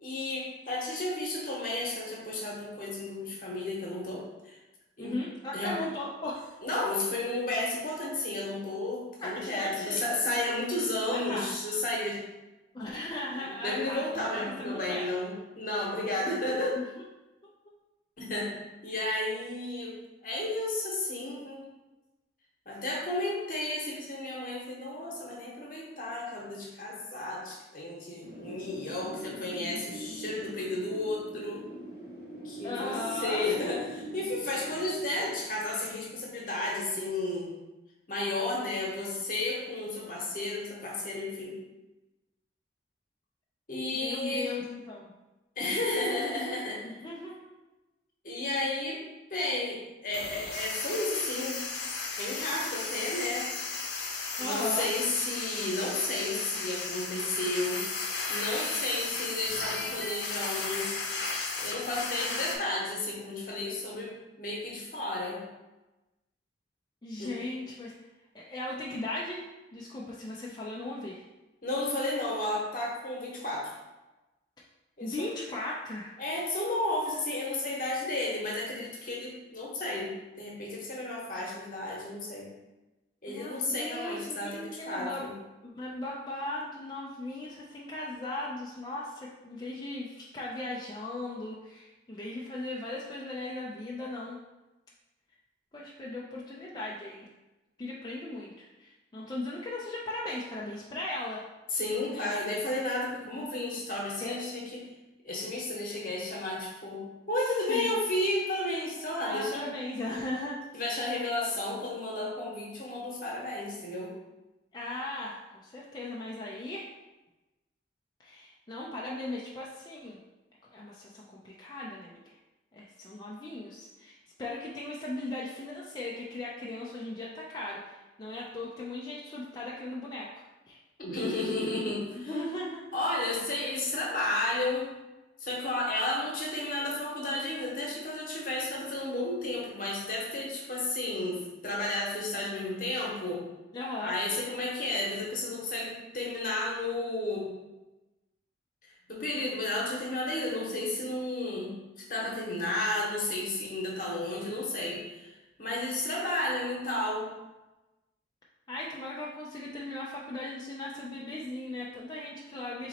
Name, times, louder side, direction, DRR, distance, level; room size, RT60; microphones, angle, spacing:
voice 1, 0.0-4.2 5.0-5.1 5.5-5.8 6.6-12.2 13.3-16.8 18.2-18.5 18.8-19.9 20.2-21.6 22.7-31.7 32.4-37.5 38.1-41.6 43.7-44.5 45.6-47.0 48.2-49.0 49.3-51.6 52.2-53.5 54.4-57.8 58.3-60.9 61.6-64.1 64.4-65.4 67.2-67.3 71.6-73.7 75.0-75.4 76.2-82.5 83.2-85.3 101.7-104.8 105.2-107.0 107.3-109.6 110.7-114.1 131.0-132.3 132.9-134.9 135.4-143.4 144.0-147.5 149.1-151.7 152.0-155.3 155.6-157.3, left 2 dB, 45° left, -3 dB, 1.0 m, -32 dB
voice 2, 5.0-6.6 9.2-10.1 11.1-11.5 12.7-15.1 16.8-17.1 32.6-33.5 43.9-45.1 46.8-47.4 54.4-54.9 67.0-67.9 68.3-69.4 69.7-71.2 75.0-76.2 83.3-85.3 85.6-94.4 95.7-97.3 97.8-101.4 102.1-102.4 103.3-103.5 104.2-104.4 107.7-108.0 109.2-110.6 114.7-116.9 118.2-120.2 120.7-122.4 122.7-130.8 132.3-132.9 143.7-144.2 158.7-162.9, left 2 dB, 20° left, -4 dB, 0.4 m, -37 dB
Wind, 28.2-36.9, right 1 dB, 25° right, 1.1 m, -44 dB
sound 1, 50.1-62.6, left 4 dB, 70° left, 0.7 m, -35 dB
3.9 x 2.9 x 4.1 m, 1.1 s
head